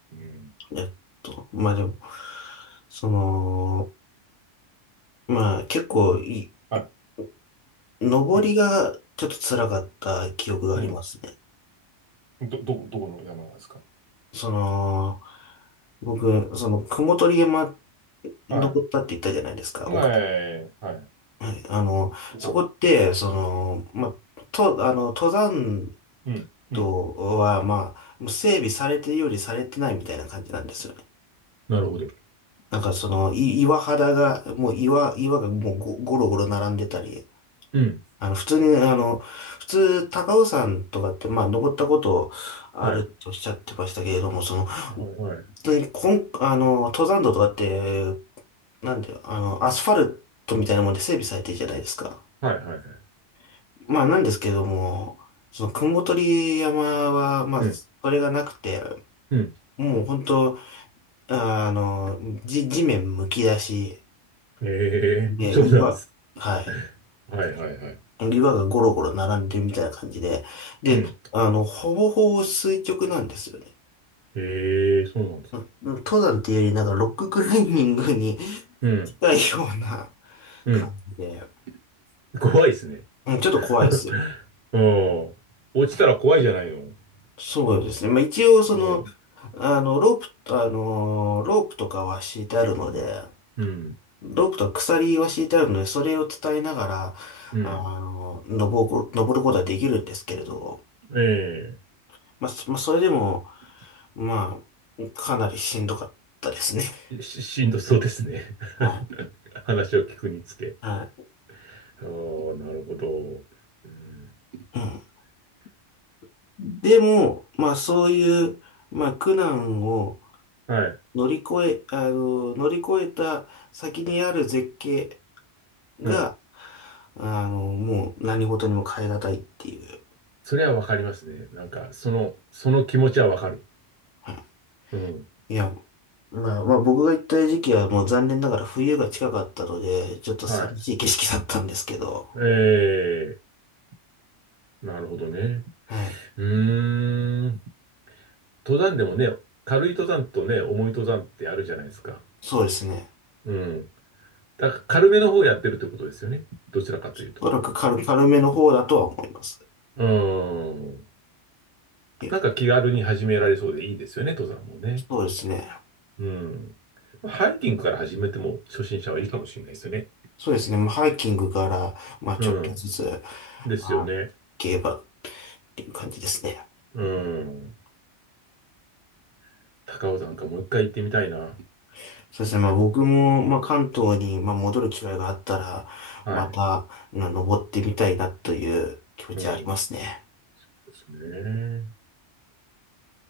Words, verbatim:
うん。えっと、まあでも、その、まあ結構い、あ、登りがちょっと辛かった記憶がありまうん。すね。ど、ど、どこの山なんですか？その、僕、その、雲取山は登ったって言ったじゃないですか、い。奥。えー、はい。はい。あの、そここって、その、まあ、と、あの、登山う。うん。うん。道は、まあ、もう整備されてるよりされてないみたいな感じなんですよね。なるほど。なんかその、い岩肌が、もう岩、岩がもうゴ、ゴロゴロ並んでたり、うん。あの、普通に、あの、普通、高尾山とかって、まあ、登ったことあはい。るとおっしゃってましたけれども、その、はい。はい。普通にこん、あの、登山道とかって、なんで、あの、アスファルトみたいなもんで整備されてるじゃないですか。はい。はい。まあ、なんですけども、その、雲取山は、まあ、うん。それがなくて、うん。もう本当、あの、じ、地面むき出し、えー、で、岩、そうなんです。はい。はい。はい。はい。岩がゴロゴロ並んでるみたいな感じで、で、うん。あの、ほぼほぼ垂直なんですよね。えー、そうなんですか。うん登山っていうよりなんかロッククライミングにうん。近いような感うん。じで、怖いですね。うんちょっと怖いですよ。うん。落ちたら怖いじゃないの。そうですね。まあ一応その、うん。あの、ロープ、あの、ロープとかは敷いてあるので、うん。ロープとか鎖は敷いてあるので、それを伝えながら、うん。あの、登る、登ることはできるんですけれど、ええまあ、そまあ、それでも、まあ、かなりしんどかったですね。し、しんどそうですね。はい。話を聞くにつけ。はい。ああ、なるほど。うん。うん。でも、まあ、そういう、まあ、苦難をはい。乗り越え、あの、乗り越えた先にある絶景うん。が、あの、もう何事にも代え難いっていう。それはわかりますね。なんか、その、その気持ちはわかる。はい。うん。いや、まあ、まあ、僕が行った時期はもう残念ながら冬が近かったので、ちょっと寂はしい景色だったんですけど、い。ええなるほどね。はい。うーん。登山でもね、軽い登山とね、重い登山ってあるじゃないですか。そうですね。うん。だから軽めの方やってるってことですよね。どちらかというと。おそらく軽、軽めの方だとは思います。うーん。いや、なんか気軽に始められそうでいいですよね、登山もね。そうですね。うん。ハイキングから始めても初心者はいいかもしれないですよね。そうですね。まあ、ハイキングから、まあ、ちょっとうん。ずつ、ですよあ、ね。競馬っていう感じですね。うん。高尾山かもう一回行ってみたいな。そうですね。まあ、僕も、まあ、関東に、まあ、戻る機会があったら、はい。また、まあ登ってみたいなという気持ちはありうん。ますね。そうですね。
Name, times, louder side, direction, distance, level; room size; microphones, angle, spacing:
voice 1, 0.1-0.5 6.7-6.9 8.3-8.4 10.7-10.9 12.4-13.6 18.5-18.7 19.9-21.0 22.4-22.6 26.2-26.4 26.7-26.9 31.7-32.1 37.7-38.0 42.8-43.0 45.0-45.4 52.4-53.0 57.6-57.8 59.3-59.5 64.6-65.9 66.7-66.9 67.3-68.0 70.9-71.1 74.3-75.4 78.8-79.1 80.7-80.9 82.3-83.0 83.5-84.4 84.7-85.3 85.7-86.9 88.8-89.0 92.8-93.0 93.6-93.9 97.5-97.9 101.1-101.7 107.1-109.3 109.6-110.7 111.6-113.4 113.8-114.3 120.7-121.0 126.0-126.2 130.5-133.6 134.9-135.2 140.5-140.7 142.3-143.3 144.8-145.6 145.9-147.6 148.7-149.4 149.7-152.2 153.4-153.8 154.6-156.4 156.7-157.3 160.0-161.0 162.3-165.0 166.2-166.7 167.2-170.0 172.4-172.7 173.6-174.3 176.9-177.7 179.9-181.6 186.3-186.5 189.3-189.7 191.1-191.9, right 3 dB, 50° right, 1.2 m, -24 dB
voice 2, 1.2-3.9 5.3-6.5 7.2-7.3 8.0-11.3 14.3-15.5 16.0-17.7 18.5-20.1 21.4-24.1 24.5-25.9 26.7-30.9 32.7-37.2 38.2-45.0 45.6-48.2 48.8-50.2 50.5-52.2 53.9-55.1 55.5-57.7 58.0-59.0 59.8-60.8 61.3-64.0 65.3-65.9 66.4-66.7 68.2-73.6 75.5-78.6 79.2-80.6 81.2-81.5 83.3-84.1 87.4-89.1 89.4-93.3 94.2-100.8 102.4-104.6 105.0-106.1 106.4-107.1 108.8-109.0 110.8-111.1 114.7-115.0 116.6-118.6 118.9-120.2 121.1-125.1 126.0-126.3 126.6-130.0 134.2-134.4 135.5-135.8 136.3-142.2 145.9-146.1 152.4-153.1 157.4-159.5 162.2-162.3 165.1-165.8 170.4-174.1 174.6-176.6 181.9-190.2, left 4 dB, 80° left, 1.2 m, -23 dB
3.5 x 2.5 x 3.2 m
omnidirectional pair, 1.3 m